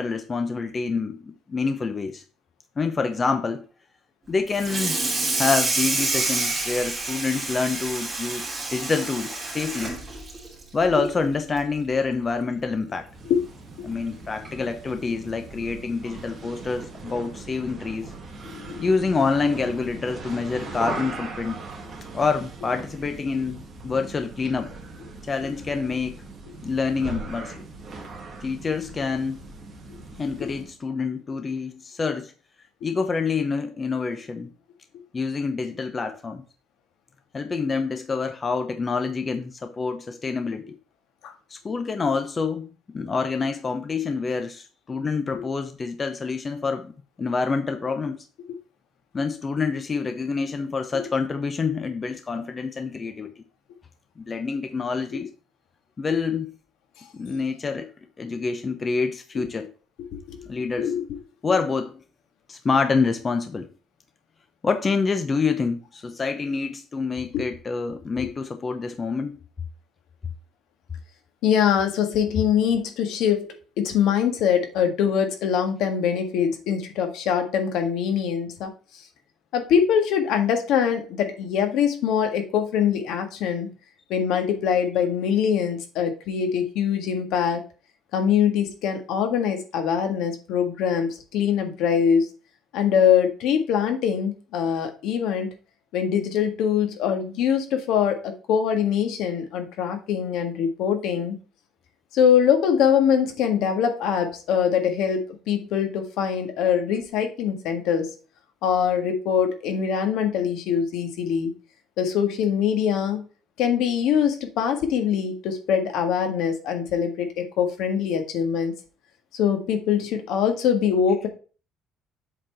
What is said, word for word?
responsibility in meaningful ways. I mean, for example, they can have weekly sessions where students learn to use digital tools safely while also understanding their environmental impact. I mean, practical activities like creating digital posters about saving trees, using online calculators to measure carbon footprint, or participating in virtual cleanup challenge can make learning immersive. Teachers can encourage students to research eco-friendly inno- innovation using digital platforms, helping them discover how technology can support sustainability. School can also mm, organize competition where students propose digital solutions for environmental problems. When students receive recognition for such contribution, it builds confidence and creativity. Blending technologies will nature education creates future leaders who are both smart and responsible. What changes do you think society needs to make it uh, make to support this movement? Yeah, society needs to shift its mindset uh, towards long term benefits instead of short term convenience. Uh, people should understand that every small eco friendly action, when multiplied by millions, uh, create a huge impact. Communities can organize awareness programs, cleanup drives, and uh, tree planting uh, event when digital tools are used for uh, coordination or tracking and reporting. So, local governments can develop apps uh, that help people to find uh, recycling centers or report environmental issues easily. The social media can be used positively to spread awareness and celebrate eco friendly achievements. So, people should also be open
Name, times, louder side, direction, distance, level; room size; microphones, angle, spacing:
voice 1, 0.0-2.2 2.8-3.6 4.3-4.9 5.3-9.9 10.7-13.1 13.8-18.1 18.8-21.6 22.1-24.7 25.2-26.1 26.6-27.6 28.4-29.5 30.2-32.3 32.8-34.5 35.1-36.4 37.3-40.8 41.5-42.7 42.9-46.9 47.2-48.2 49.1-53.4 54.2-55.3 56.0-56.5 57.1-57.9 58.2-59.7 60.5-60.9 61.4-62.0 62.5-63.7 64.6-69.4, left 4 dB, 25° left, 0.7 m, -27 dB
Water tap faucet / Sink (filling or washing), 4.5-11.2 11.6-11.8 12.2-12.3 12.7-12.8 13.9-14.0 14.4-14.7, right 2 dB, 15° right, 2.9 m, -28 dB
sound 1, 13.0-30.8, right 3 dB, 30° right, 1.7 m, -40 dB
voice 2, 18.5-18.9 41.2-41.3 55.1-55.2 60.1-60.4 60.8-61.2 67.3-67.4 68.2-68.3 71.4-79.0 79.5-83.7 84.1-87.7 88.1-92.3 92.7-95.5 95.9-101.4 102.1-108.1 108.6-111.5 112.0-113.2 113.6-118.7 119.3-121.3, left 8 dB, 75° left, 1.7 m, -23 dB
7.7 x 4.3 x 4.4 m
cardioid pair, 150°, 0 cm